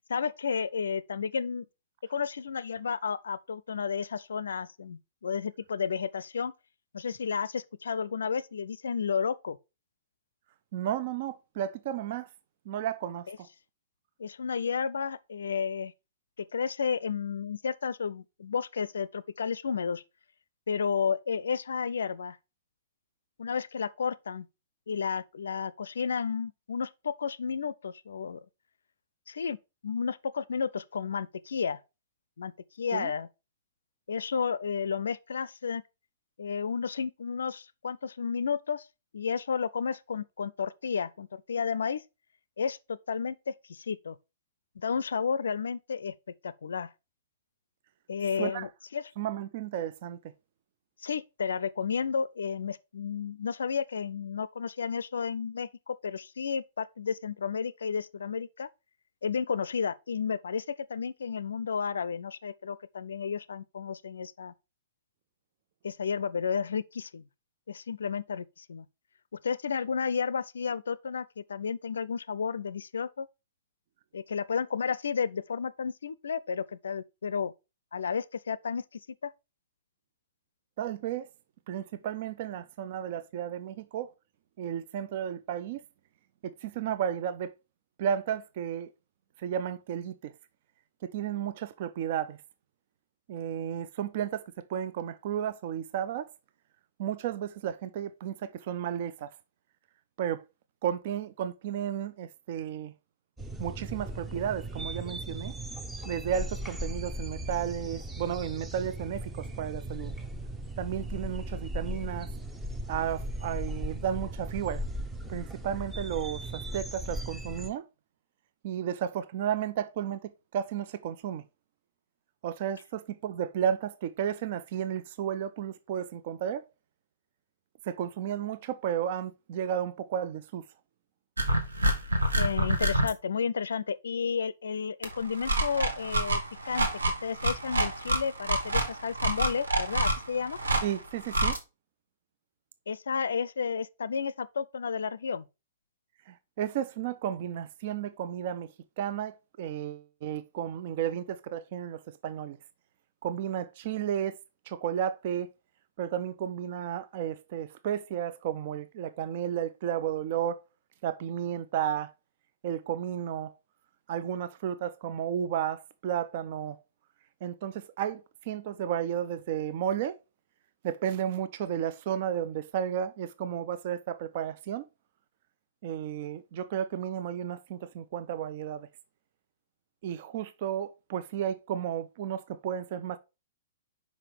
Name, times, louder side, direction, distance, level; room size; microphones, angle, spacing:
voice 1, 0.1-1.7 2.1-6.5 6.9-9.6 13.3-13.4 14.2-15.9 16.5-20.0 20.7-22.4 23.4-24.5 24.9-28.4 29.3-29.6 29.8-31.8 32.4-32.5 32.8-33.3 34.1-35.8 36.4-38.9 39.1-42.0 42.6-44.2 44.8-46.1 46.4-46.9 48.1-49.0 51.0-58.7 59.2-60.6 60.9-64.5 65.8-67.2 67.7-68.9 69.4-73.3 74.1-77.5 77.9-78.8 79.2-79.3 132.3-136.9 137.2-140.6 142.9-145.5, left 6 dB, 65° left, 0.4 m, -32 dB
voice 2, 10.7-12.3 12.7-13.5 32.9-33.1 48.4-48.7 49.2-50.2 80.8-81.3 81.7-84.1 84.6-85.8 86.4-87.5 88.0-88.9 89.4-90.3 91.0-92.4 93.3-96.3 97.0-99.3 100.2-100.4 100.8-102.9 103.6-105.5 106.1-110.1 110.8-112.3 112.9-114.8 115.3-117.9 118.6-121.4 122.4-126.6 127.8-130.6 140.8-141.6 146.3-152.6 153.2-154.4 154.7-155.5 156.0-160.6 161.0-162.1 162.6-163.5 164.1-166.8 167.4-170.2 170.8-174.9 175.8-178.9 180.0-183.2, right 9 dB, 45° right, 0.5 m, -33 dB
sound 1, 103.4-117.7, equal, 10° right, 0.7 m, -37 dB
sound 2, 131.4-133.1 135.0-141.6, right 1 dB, 75° right, 1.3 m, -27 dB
5.7 x 5.0 x 4.8 m
figure-of-eight pair, 110°, 0 cm